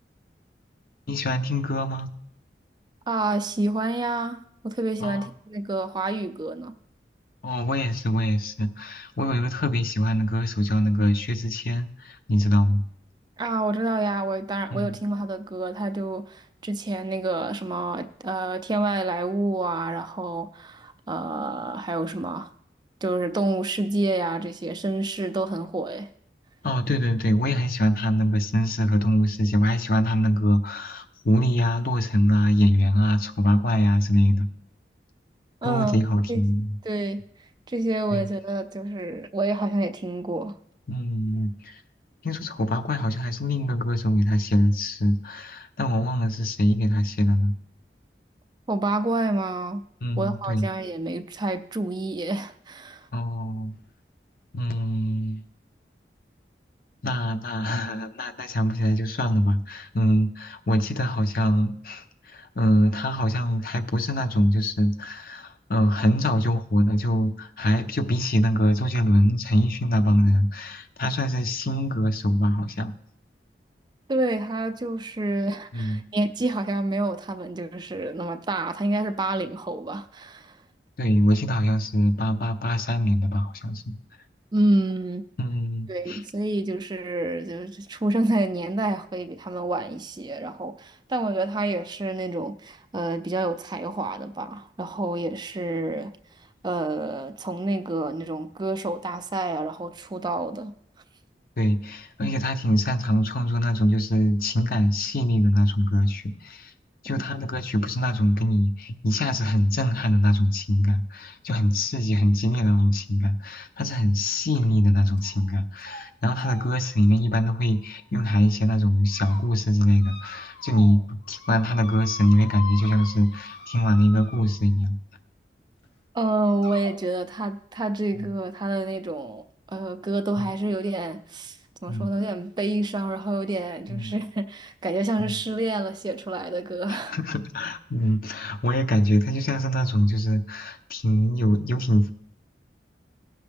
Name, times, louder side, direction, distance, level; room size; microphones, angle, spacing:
voice 1, 1.1-2.1 5.0-5.3 7.4-12.9 14.7-15.0 26.6-34.5 35.6-36.8 38.1-38.2 40.9-41.8 42.2-47.5 50.0-50.7 53.1-53.7 54.5-55.4 57.0-72.9 75.7-76.0 81.0-84.0 85.4-86.2 101.6-106.7 107.0-125.0 130.4-130.5 131.9-132.1 133.9-134.1 135.2-135.3 136.9-142.1, equal, 50° left, 0.7 m, -23 dB
voice 2, 3.1-6.7 13.4-22.5 23.0-26.1 35.6-36.0 36.3-36.4 36.8-40.6 48.7-49.8 50.2-53.1 74.1-80.6 84.5-85.3 85.9-96.1 96.6-100.7 126.1-131.6 131.8-137.2, right 2 dB, 25° right, 0.4 m, -28 dB
sound 1, 114.5-114.8 115.2-115.5 115.8-116.0 116.4-118.3 118.8-119.4 120.0-121.0 121.2-124.8 125.8-125.9 126.6-127.0, left 4 dB, 80° left, 1.9 m, -40 dB
17.5 x 6.0 x 3.4 m
head